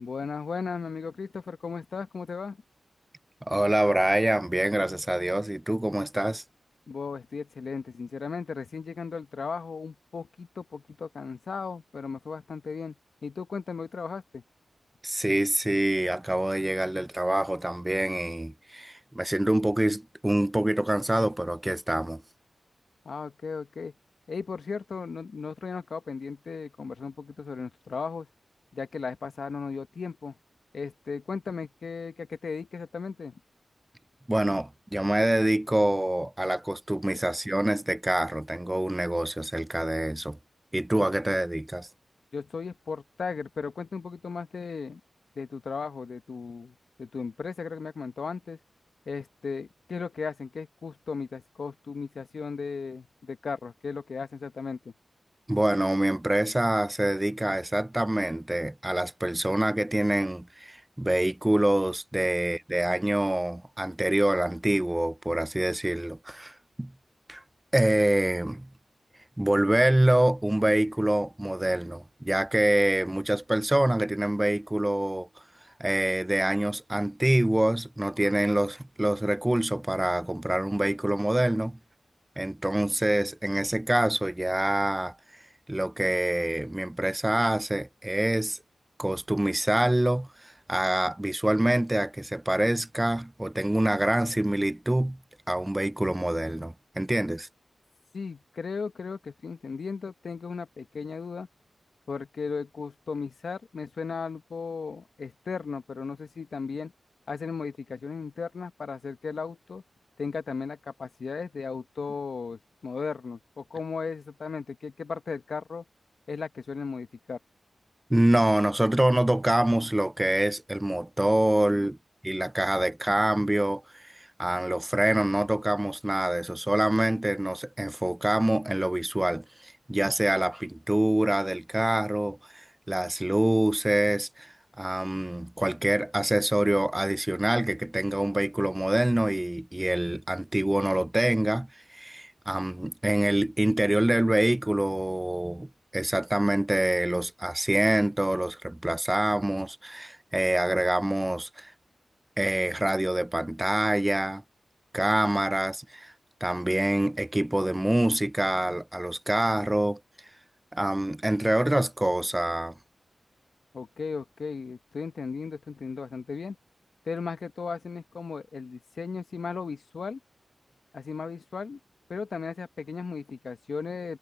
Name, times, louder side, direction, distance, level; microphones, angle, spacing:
voice 1, 0.0-2.6 6.9-12.9 13.2-14.4 23.0-23.9 24.3-28.3 28.7-30.3 30.7-33.3 42.3-45.0 45.4-48.6 49.1-54.9 98.1-101.5 102.1-106.9 107.3-109.8 110.2-115.8 116.3-117.4 163.7-166.5 167.0-170.2 170.9-171.8 172.1-174.2, left 5 dB, 75° left, 1.4 m, -36 dB
voice 2, 3.5-6.4 15.0-22.2 34.3-40.4 40.7-41.9 55.5-66.9 67.3-67.4 67.7-68.7 69.4-75.3 75.8-81.8 82.4-85.2 85.7-88.6 89.0-95.2 95.5-97.5 118.1-122.0 122.2-151.7 152.4-154.4 154.9-156.1 156.4-160.0 160.7-162.7, right 1 dB, 15° right, 0.6 m, -26 dB
cardioid pair, 50°, 0 cm